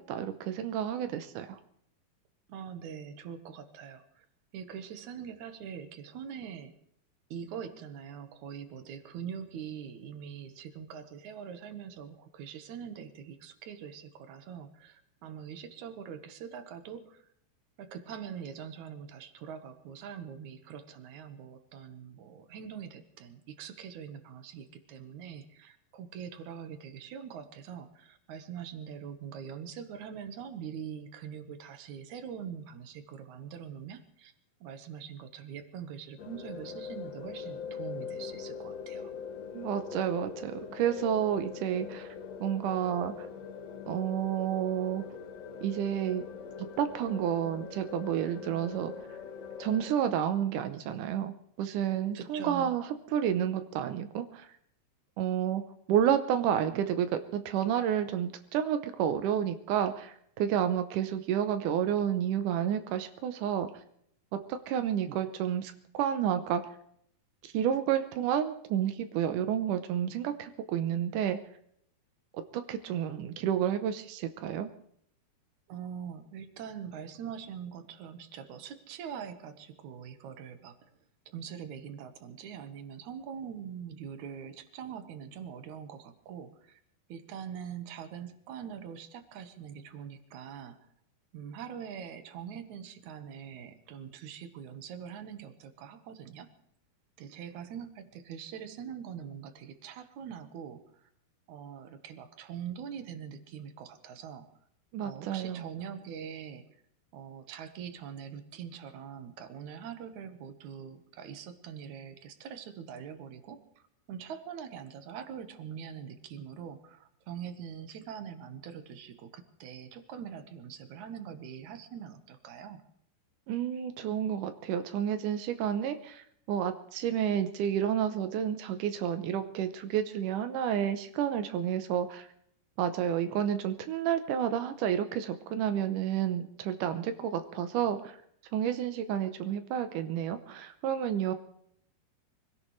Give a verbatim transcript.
이렇게 생각하게 됐어요. 아 네. 좋을 것 같아요. 이 글씨 쓰는 게 사실 이렇게 손에 익어 있잖아요. 거의 뭐 내 근육이 이미 지금까지 세월을 살면서 그 글씨 쓰는 데 되게 익숙해져 있을 거라서 아마 의식적으로 이렇게 쓰다가도 아 급하면은 예전처럼 다시 돌아가고 사람 몸이 그렇잖아요. 뭐 어떤 뭐 행동이 됐든 익숙해져 있는 방식이 있기 때문에 거기에 돌아가기 되게 쉬운 것 같아서 말씀하신 대로 뭔가 연습을 하면서 미리 근육을 다시 새로운 방식으로 만들어 놓으면 말씀하신 것처럼 예쁜 글씨를 평소에도 쓰시는 데 훨씬 도움이 될 수 있을 것 같아요. 맞아요, 맞아요. 그래서 이제 뭔가 어 이제 답답한 건 제가 뭐 예를 들어서 점수가 나오는 게 아니잖아요. 무슨 그쵸. 통과 합불이 있는 것도 아니고 어 몰랐던 거 알게 되고 그러니까 그 변화를 좀 특정하기가 어려우니까 그게 아마 계속 이어가기 어려운 이유가 아닐까 싶어서 어떻게 하면 이걸 좀 습관화가 기록을 통한 동기부여 요런 걸 좀 생각해 보고 있는데 어떻게 좀 기록을 해볼 수 있을까요? 어 일단 말씀하신 것처럼 진짜 뭐 수치화해 가지고 이거를 막 점수를 매긴다든지 아니면 성공률을 측정하기는 좀 어려운 것 같고 일단은 작은 습관으로 시작하시는 게 좋으니까 음 하루에 정해진 시간을 좀 두시고 연습을 하는 게 어떨까 하거든요. 근데 제가 생각할 때 글씨를 쓰는 거는 뭔가 되게 차분하고 어 이렇게 막 정돈이 되는 느낌일 것 같아서 어 혹시 맞아요. 저녁에 어 자기 전에 루틴처럼 그러니까 오늘 하루를 모두 그러니까 있었던 일을 이렇게 스트레스도 날려 버리고 좀 차분하게 앉아서 하루를 정리하는 느낌으로 정해진 시간을 만들어 두시고 그때 조금이라도 연습을 하는 걸 매일 하시면 어떨까요? 음 좋은 것 같아요. 정해진 시간에 뭐 아침에 일찍 일어나서든 자기 전 이렇게 두 개 중에 하나의 시간을 정해서 맞아요. '이거는 좀 틈날 때마다 하자.' 이렇게 접근하면은 절대 안 될 것 같아서 정해진 시간에 좀 해 봐야겠네요. 그러면요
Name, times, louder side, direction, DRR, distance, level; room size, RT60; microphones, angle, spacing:
voice 1, 0.1-1.6 39.5-42.1 42.4-43.3 43.9-45.0 45.6-46.2 46.6-48.9 49.6-54.5 55.2-55.6 55.9-63.7 64.3-66.7 67.4-71.4 72.3-74.7 104.9-105.6 123.5-132.3 132.8-138.2 138.5-141.3, right 9 dB, 85° right, 9 dB, 1.8 m, -30 dB
voice 2, 2.5-4.3 4.5-6.7 7.3-17.2 17.8-34.3 34.6-39.1 52.1-52.7 75.7-80.9 81.3-86.8 87.1-90.9 91.3-96.5 97.2-101.1 101.5-104.5 105.0-106.7 107.1-113.6 114.1-122.8, right 8 dB, 65° right, 9 dB, 2.1 m, -43 dB
sound 1, 36.2-49.9, left 6 dB, 60° left, 1.8 m, -42 dB
25.0 x 17.5 x 3.2 m, 0.70 s
omnidirectional pair, 4.8 m